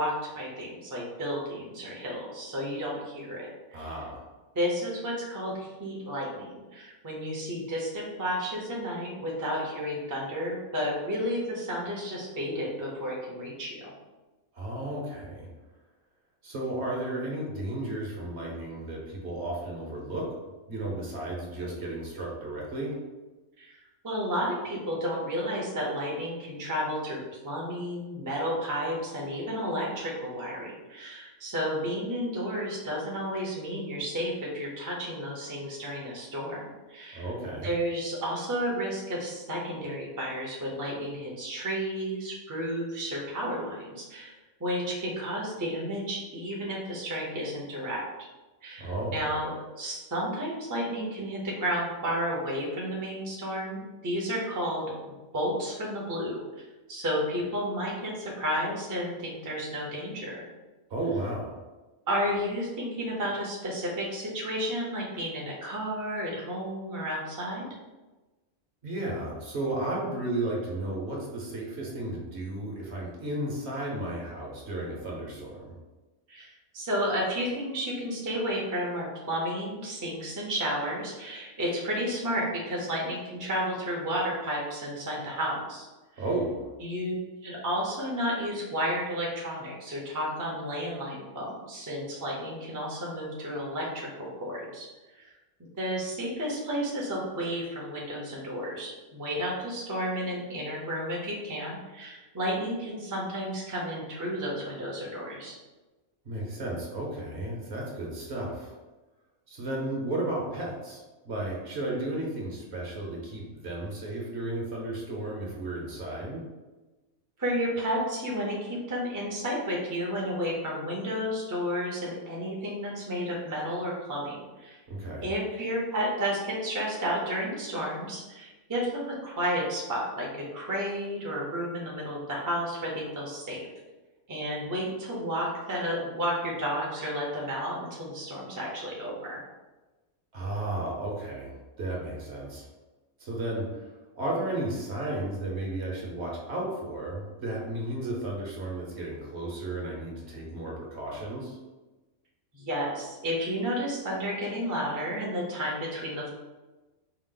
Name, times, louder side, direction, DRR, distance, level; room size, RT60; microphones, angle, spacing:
voice 1, 0.0-3.9 4.5-13.9 23.6-23.8 24.0-36.6 36.9-37.3 37.6-48.0 48.6-54.9 55.3-60.5 62.1-67.7 76.3-85.9 86.1-86.2 86.8-87.1 87.4-94.9 95.1-95.3 95.6-105.5 117.4-124.8 125.2-133.6 134.3-139.4 152.5-156.3, equal, 20° right, -3 dB, 0.5 m, -32 dB
voice 2, 3.7-4.2 14.5-15.5 16.4-20.2 20.7-22.9 37.1-37.7 48.8-49.2 60.9-61.6 68.8-75.7 86.2-86.7 106.2-108.7 109.5-116.4 124.9-125.3 140.3-142.7 143.2-151.6, right 1 dB, 55° right, -2 dB, 1.0 m, -33 dB
4.6 x 2.0 x 3.7 m, 1.2 s
omnidirectional pair, 1.5 m